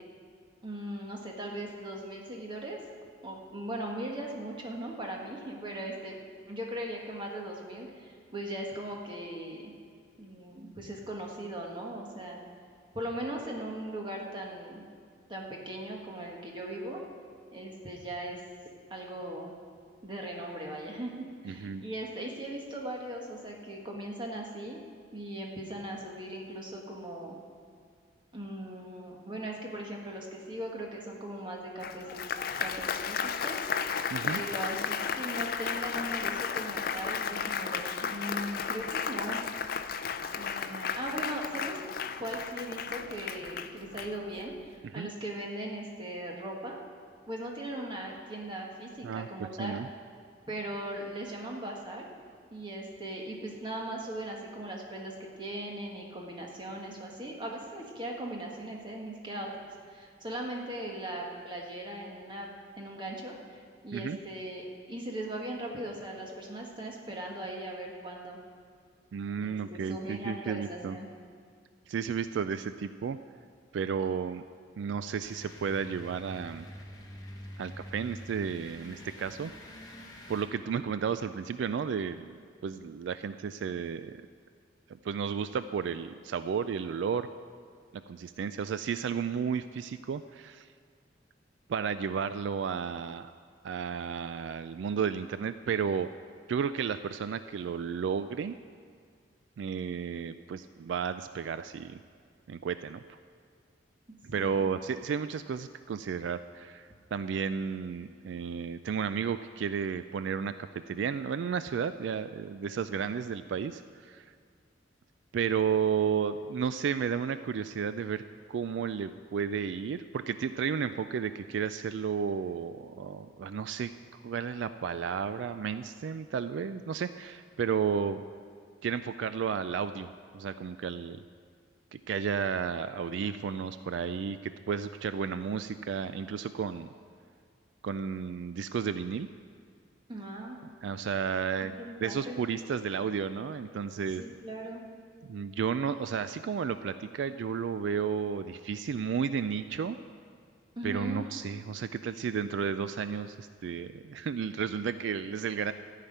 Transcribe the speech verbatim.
mm, no sé, tal vez dos mil seguidores, o bueno, mil ya es mucho, ¿no? Para mí, pero este, yo creería que más de dos mil, pues ya es como que, mm, pues es conocido, ¿no? O sea, por lo menos en un lugar tan, tan pequeño como el que yo vivo, este ya es algo de renombre, vaya. Ujú. Y este, y sí he visto varios, o sea, que comienzan así y empiezan a subir incluso como Mm, bueno, es que por ejemplo los que sigo creo que son como más de cafés, cafés exóticos, Ujú. pero así que no tenga un negocio como tal, déjame ver. Mm, creo que no. Mm, ah, bueno, ¿sabes cuál sí he visto que, que les ha ido bien? A Ujú. los que venden este ropa, pues no tienen una tienda física Ah, como pues sí, tal, ¿no? pero les llaman bazar y este y pues nada más suben así como las prendas que tienen y combinaciones o así. A veces ni siquiera combinaciones, ¿eh? Ni siquiera outfits. Solamente la playera en una en un gancho y Ujú. este y se les va bien rápido, o sea, las personas están esperando ahí a ver cuándo Mm, ok, este sí, suben la sí, sí he visto. actualización. Sí, sí he visto de ese tipo, pero no sé si se pueda llevar a, al café en este, en este caso. Por lo que tú me comentabas al principio, ¿no? De, pues la gente se, pues nos gusta por el sabor y el olor, la consistencia. O sea, sí es algo muy físico para llevarlo a, al mundo del internet, pero yo creo que la persona que lo logre, eh, pues va a despegar así en cohete, ¿no? Pero sí, Sí. sí hay muchas cosas que considerar. También eh, tengo un amigo que quiere poner una cafetería en, en una ciudad ya, eh, de esas grandes del país, pero no sé, me da una curiosidad de ver cómo le puede ir, porque ti- trae un enfoque de que quiere hacerlo, ah, no sé cuál es la palabra, mainstream tal vez, no sé, pero quiere enfocarlo al audio, o sea, como que al que, que haya audífonos por ahí, que te puedas escuchar buena música, incluso con, con discos de vinil. Ah, Ah, o sea, ah, qué de esos padre. puristas del audio, ¿no? Entonces, Sí, claro. yo no, o sea, así como lo platica, yo lo veo difícil, muy de nicho, pero no Ujú. sé, o sea, ¿qué tal si dentro de dos años, este, resulta que él es el gran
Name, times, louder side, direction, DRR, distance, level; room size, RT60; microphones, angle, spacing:
voice 1, 0.6-2.8 3.2-6.1 6.5-9.7 10.2-12.4 12.9-14.8 15.3-17.0 17.5-18.4 18.9-19.5 20.0-21.1 21.4-24.9 25.1-27.4 28.3-32.3 32.6-39.4 40.3-41.8 42.2-46.8 47.3-49.8 50.5-52.0 52.5-59.6 59.9-62.5 62.8-68.4 69.4-71.1 104.4-104.7 140.1-140.6 141.6-142.4 144.2-144.8 150.7-151.2, right 1 dB, 25° right, -1 dB, 1.5 m, -39 dB
voice 2, 21.5-21.8 34.1-34.4 44.9-45.1 49.0-49.3 49.6-49.9 63.9-64.2 69.1-71.0 71.9-73.2 73.7-74.4 74.8-76.7 77.6-79.5 80.3-84.3 85.0-87.3 87.9-90.7 91.7-93.3 93.6-96.1 96.5-98.6 99.6-102.0 102.5-103.2 104.3-114.3 115.3-118.2 118.5-123.9 124.2-128.2 128.8-131.2 131.9-136.9 137.8-139.3 140.8-141.7 142.0-144.2 145.2-150.0 150.8-155.7, right 6 dB, 75° right, 12 dB, 0.3 m, -33 dB
Applause, 31.8-44.5, left 6 dB, 50° left, 0.5 m, -34 dB
sound 1, 75.2-80.5, equal, 20° left, 1.3 m, -46 dB
13.5 x 5.8 x 9.0 m, 2.1 s
head